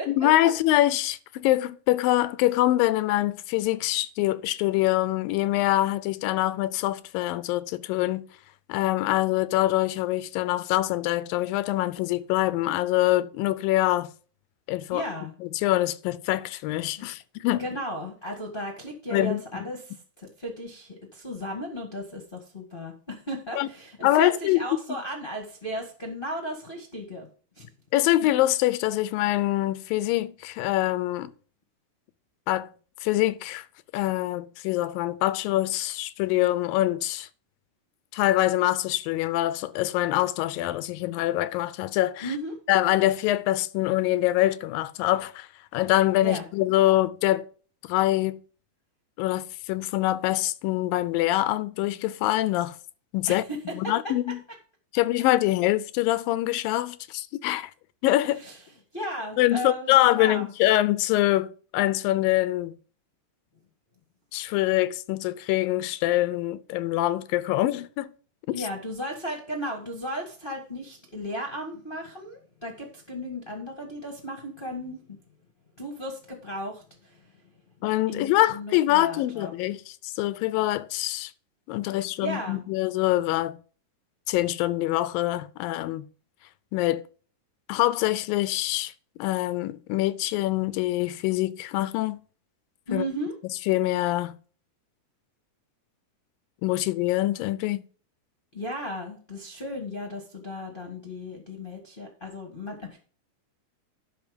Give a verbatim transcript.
Weißt du, ich ge beko- gekommen bin in meinem Physikstudium, je mehr hatte ich dann auch mit Software und so zu tun. Ähm, also dadurch habe ich dann auch das entdeckt, aber ich wollte mal in Physik bleiben. Also Ja, Nuklearinformation ist perfekt für mich. genau. Also da klickt ja jetzt alles für dich zusammen und das ist doch super. Es Aber hört es sich auch so an, als wäre es genau das Richtige. ist irgendwie lustig, dass ich mein Physik, ähm, Ba- Physik, äh, wie sagt man, Bachelorstudium und teilweise Masterstudium, weil das, es war ein Austauschjahr, das ich in Heidelberg gemacht hatte, Mhm. ähm, an der viertbesten Uni in der Welt gemacht habe. Und dann bin ich Ja. so der drei oder fünfhundert Besten beim Lehramt durchgefallen nach sechs Monaten. Ich habe nicht mal die Hälfte davon geschafft. Ja, Und von ähm, da bin ich ja. ähm, zu eins von den schwierigsten zu kriegen Stellen im Land gekommen. Ja, du sollst halt, genau, du sollst halt nicht Lehramt machen. Da gibt es genügend andere, die das machen können. Du wirst gebraucht Und ich im mache Nuklearjob. Privatunterricht, so Privatunterrichtsstunden Ja, für so über zehn Stunden die Woche ähm, mit hauptsächlich ähm, Mädchen, die Physik machen. Für mich mhm. ist das viel mehr motivierend irgendwie. Ja, das ist schön, ja, dass du da dann die, die Mädchen, also man,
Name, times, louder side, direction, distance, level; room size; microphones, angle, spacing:
voice 1, 0.1-8.3 8.7-14.1 14.7-15.0 15.4-17.7 19.1-19.6 23.6-23.7 24.0-24.6 27.9-31.3 32.5-32.7 33.0-33.7 33.9-37.3 38.1-42.3 42.7-47.5 47.9-48.4 49.2-52.8 53.1-54.4 54.9-57.7 58.0-58.4 59.4-62.8 64.3-68.1 68.5-68.6 77.8-81.3 81.7-83.6 84.3-86.1 86.7-87.0 87.7-88.9 89.2-92.2 92.9-93.1 93.7-94.4 96.6-97.8, left 16 dB, 90° left, 2.4 m, -24 dB
voice 2, 14.9-15.3 17.0-17.1 17.5-27.3 27.6-27.7 42.2-42.5 46.2-46.4 53.3-54.1 58.4-58.6 58.9-60.4 68.5-75.2 75.8-77.3 78.1-79.5 82.2-82.6 92.9-93.3 98.5-103.0, equal, 25° left, 1.1 m, -35 dB
10.5 x 6.0 x 5.1 m
omnidirectional pair, 4.0 m